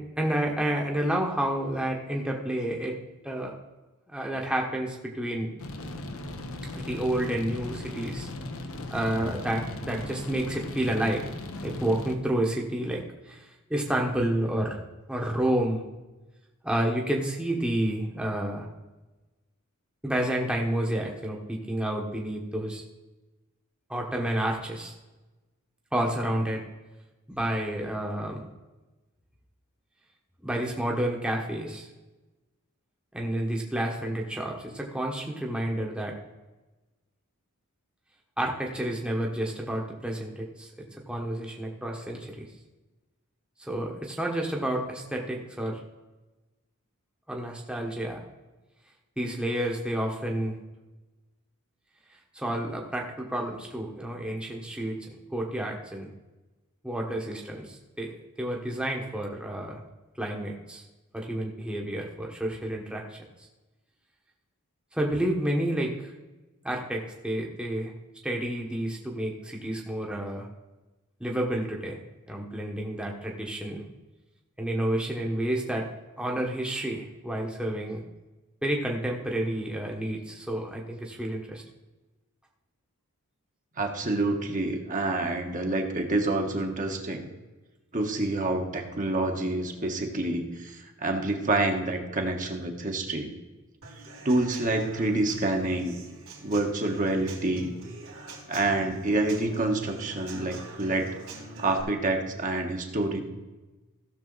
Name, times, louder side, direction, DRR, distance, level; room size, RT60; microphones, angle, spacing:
voice 1, 0.0-3.0 3.2-3.5 4.1-5.5 6.7-8.3 8.9-11.2 11.6-14.8 15.1-15.8 16.6-18.7 20.0-22.8 23.9-24.9 25.9-26.6 27.3-28.5 30.4-31.9 33.1-36.1 38.4-40.7 41.1-42.5 43.6-45.8 47.3-48.2 49.2-50.6 52.3-56.1 56.8-58.1 58.4-59.8 60.2-60.8 61.1-63.2 64.9-66.1 66.6-67.9 68.2-70.5 71.2-72.0 72.3-73.8 74.6-75.9 76.2-78.0 78.6-81.6, right 1 dB, 5° right, -1 dB, 1.2 m, -30 dB
sound 1, 5.6-12.2, left 2 dB, 65° left, 0.9 m, -37 dB
voice 2, 83.8-87.3 87.9-93.3 94.2-95.9 96.4-97.7 98.5-101.1 101.6-103.2, right 2 dB, 35° right, 2 dB, 1.3 m, -27 dB
Human voice / Acoustic guitar / Drum, 93.8-101.8, right 2 dB, 60° right, 3.0 m, -45 dB
15.5 x 6.6 x 4.0 m, 1.1 s
head